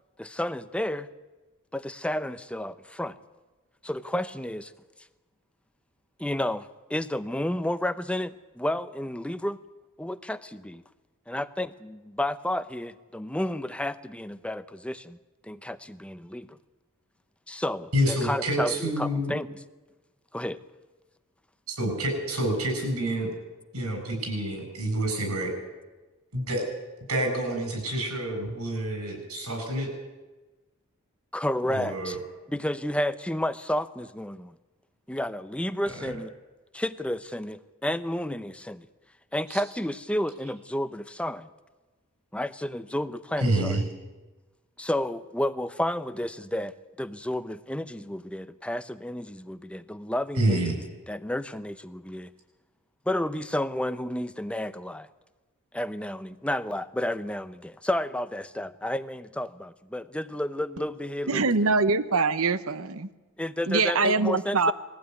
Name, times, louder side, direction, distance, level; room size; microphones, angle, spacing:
voice 1, 0.2-1.1 1.7-3.2 3.8-4.7 6.2-9.6 10.0-10.8 11.3-15.2 15.4-16.6 17.5-19.5 20.3-20.6 31.3-32.2 32.5-34.5 35.1-36.3 36.7-38.9 39.3-41.5 42.3-43.8 44.8-50.6 51.1-52.3 53.1-55.1 55.7-61.7 63.4-64.7, left 1 dB, 5° left, 0.7 m, -31 dB
voice 2, 17.9-19.3 21.7-23.3 23.7-25.5 26.3-26.6 27.1-29.9 31.6-32.2 35.8-36.2 39.5-39.6 43.4-43.8 50.4-50.7, right 1 dB, 85° right, 7.5 m, -28 dB
voice 3, 61.3-63.1 63.7-64.7, right 3 dB, 65° right, 0.9 m, -23 dB
21.5 x 15.5 x 9.6 m
head